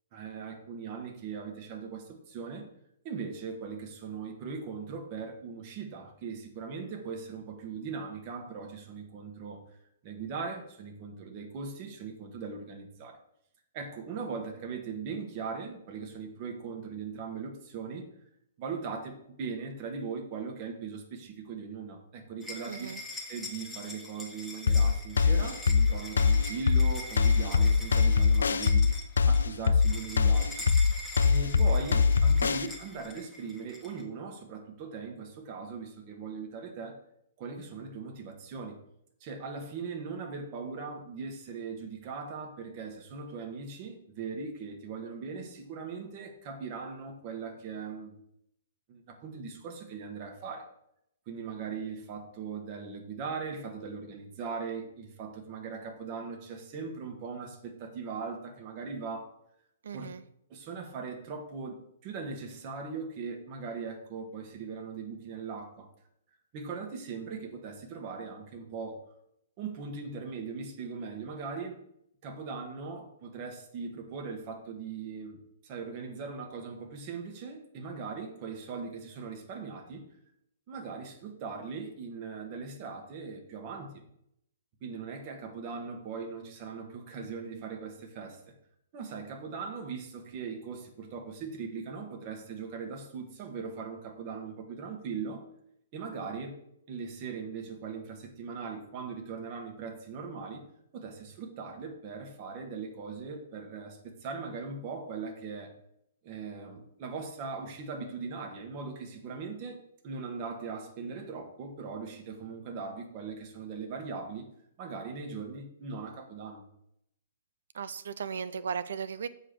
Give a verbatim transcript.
È alcuni anni che avete scelto questa opzione, invece quali che sono i pro e i contro per un'uscita che sicuramente può essere un po' più dinamica, però ci sono i contro del guidare, ci sono i contro dei costi, ci sono i contro dell'organizzare. Ecco, una volta che avete ben chiari quali che sono i pro e i contro di entrambe le opzioni, valutate bene tra di voi quello che è il peso specifico di ognuna. Ecco, ricordatevi Mh-mh. sempre di fare le cose in maniera sincera, in un tono tranquillo, conviviale, senza bisogno magari di accusarsi gli uni gli altri. E poi anche lì andare ad esprimere ognuno, soprattutto te in questo caso, visto che voglio aiutare te, quelle che sono le tue motivazioni. Cioè, alla fine non aver paura di essere giudicata, perché se sono tuoi amici veri che ti vogliono bene, sicuramente capiranno quella che è, mhmm, appunto il discorso che gli andrai a fare. Quindi magari il fatto del guidare, il fatto dell'organizzare, il fatto che magari a Capodanno c'è sempre un po' un'aspettativa alta che magari va Mh-mh. por persone a fare troppo più del necessario che magari, ecco, poi si rivelano dei buchi nell'acqua. Ricordati sempre che potresti trovare anche un po' un punto intermedio, mi spiego meglio, magari Capodanno potresti proporre il fatto di, sai, organizzare una cosa un po' più semplice e magari quei soldi che si sono risparmiati, magari sfruttarli in eh, delle serate più avanti. Quindi non è che a Capodanno poi non ci saranno più occasioni di fare queste feste. Però sai, Capodanno, visto che i costi purtroppo si triplicano, potreste giocare d'astuzia, ovvero fare un Capodanno un po' più tranquillo e magari le sere invece, quelle infrasettimanali, quando ritorneranno i prezzi normali, potesse sfruttarle per fare delle cose, per spezzare magari un po' quella che è ehm, la vostra uscita abitudinaria, in modo che sicuramente non andate a spendere troppo, però riuscite comunque a darvi quelle che sono delle variabili, magari nei giorni non a Capodanno. Assolutamente, guarda credo che que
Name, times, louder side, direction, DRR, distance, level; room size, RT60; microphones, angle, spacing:
voice 1, 0.1-2.6 3.0-9.6 10.0-13.2 13.7-18.1 18.6-22.9 23.3-28.9 29.2-30.7 31.2-37.0 37.4-38.7 39.2-48.1 48.9-50.7 51.3-59.3 59.9-60.1 60.5-65.9 66.5-69.0 69.6-71.8 72.2-80.0 80.7-84.0 84.8-88.4 88.9-95.4 95.9-96.6 96.9-100.6 100.9-105.7 106.2-109.8 110.0-114.5 114.8-116.7, right 5 dB, 35° right, 4 dB, 1.7 m, -39 dB
sound 1, 22.4-34.0, left 1 dB, 5° left, 1.4 m, -43 dB
voice 2, 22.7-23.0 59.8-60.2 117.7-119.3, right 6 dB, 65° right, 13 dB, 0.5 m, -36 dB
sound 2, 24.7-32.7, left 5 dB, 70° left, 0.3 m, -23 dB
7.5 x 5.1 x 6.2 m, 0.76 s
figure-of-eight pair, 115°, 0 cm